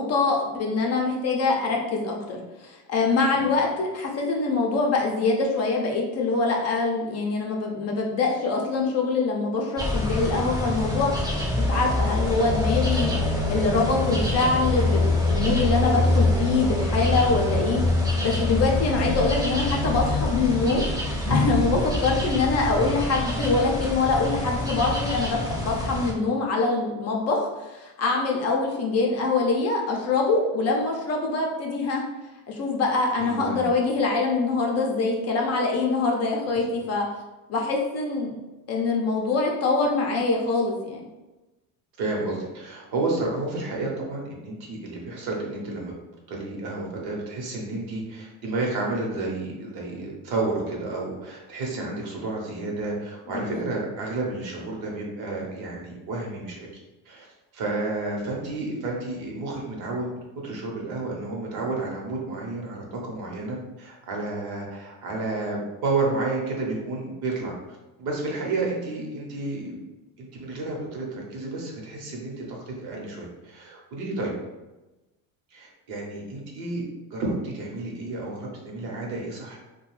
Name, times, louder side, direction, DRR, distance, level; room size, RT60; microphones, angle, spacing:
voice 1, 0.0-13.1 13.5-17.8 18.2-32.0 32.5-37.1 37.5-38.3 38.7-41.0 53.3-53.6, left 3 dB, 40° left, 0 dB, 0.5 m, -24 dB
sound 1, 9.8-26.1, left 2 dB, 10° right, 0.6 m, -25 dB
voice 2, 33.2-33.7 36.5-36.6 42.0-45.9 46.3-56.7 57.0-57.3 57.5-60.1 60.4-67.5 68.0-69.8 70.2-74.3 75.5-76.8 77.1-79.6, right 2 dB, 65° right, -1 dB, 1.0 m, -31 dB
2.4 x 2.2 x 3.1 m, 1.1 s
supercardioid pair, 110°, 40 cm